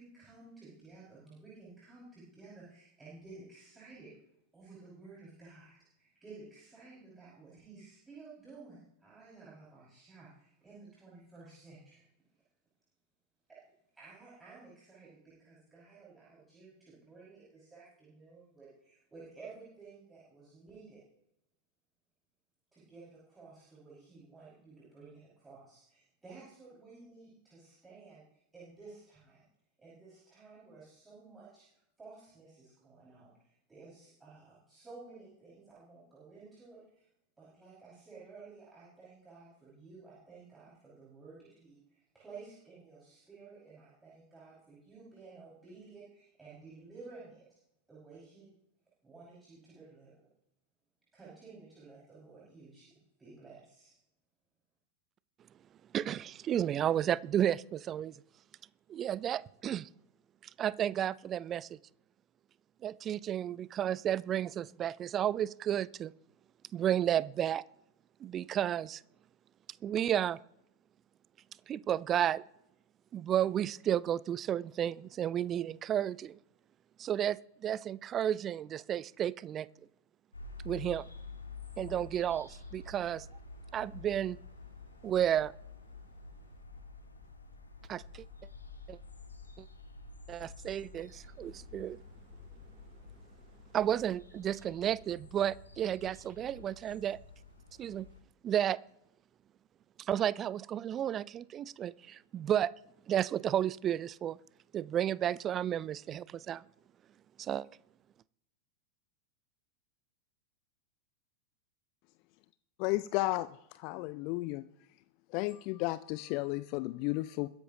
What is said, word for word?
we come together, when we can come together and get excited over the Word of God, get excited about what He's still doing in the twenty-first century. I'm excited because God allowed you to bring it this afternoon with, with everything that was needed to get it across the way He wanted you to bring it across. That's what we need to stand in this time, in this time where so much falseness is going on. There's uh, so many things, I won't go into it, but like I said earlier, I thank God for you. I thank God for the word that He placed in your spirit, and I thank God for you being obedient and delivering it the way He wanted you to deliver. Continue to let the Lord use you. Be blessed. Excuse me, I always have to do that for some reason. Yeah, that I thank God for that message, that teaching, because that brings us back. It's always good to bring that back, because we are people of God, but we still go through certain things, and we need encouraging. So that's, that's encouraging to stay, stay connected with Him and don't get off, because I've been where I can't, I say this, Holy Spirit, I wasn't disconnected, but it had got so bad at one time that, excuse me, that I was like, God, what's going on? I can't think straight. But that's what the Holy Spirit is for, to bring it back to our memories to help us out. So. Praise God. Hallelujah. Thank you, Doctor Shelley, for the beautiful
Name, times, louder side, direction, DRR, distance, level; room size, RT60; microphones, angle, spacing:
voice 1, 0.0-4.1 4.5-12.0 13.5-13.6 14.0-21.0 22.7-29.4 29.8-31.7 32.0-37.0 37.4-47.4 47.9-48.5 49.0-50.2 51.1-52.9 53.2-53.9, right 4 dB, 10° right, -9 dB, 5.5 m, -54 dB
voice 2, 55.9-58.1 58.9-59.9 60.6-61.7 62.8-66.1 66.7-67.6 68.2-69.0 69.8-70.4 71.7-72.4 73.1-76.4 77.0-79.7 80.6-81.1 81.8-83.3 83.7-84.4 85.0-85.5 87.9-88.2 88.9-89.0 89.6-89.7 90.3-92.0 93.7-97.2 97.8-98.1 98.4-98.8 100.1-102.7 103.1-104.4 104.7-106.6 107.4-107.7, right 10 dB, 30° right, 22 dB, 0.4 m, -32 dB
sound 1, 80.3-98.2, left 3 dB, 80° left, 2.0 m, -50 dB
voice 3, 112.8-114.7 115.3-117.5, left 19 dB, 45° left, 16 dB, 0.4 m, -33 dB
22.0 x 10.5 x 2.9 m, 0.79 s
figure-of-eight pair, 90°, 0 cm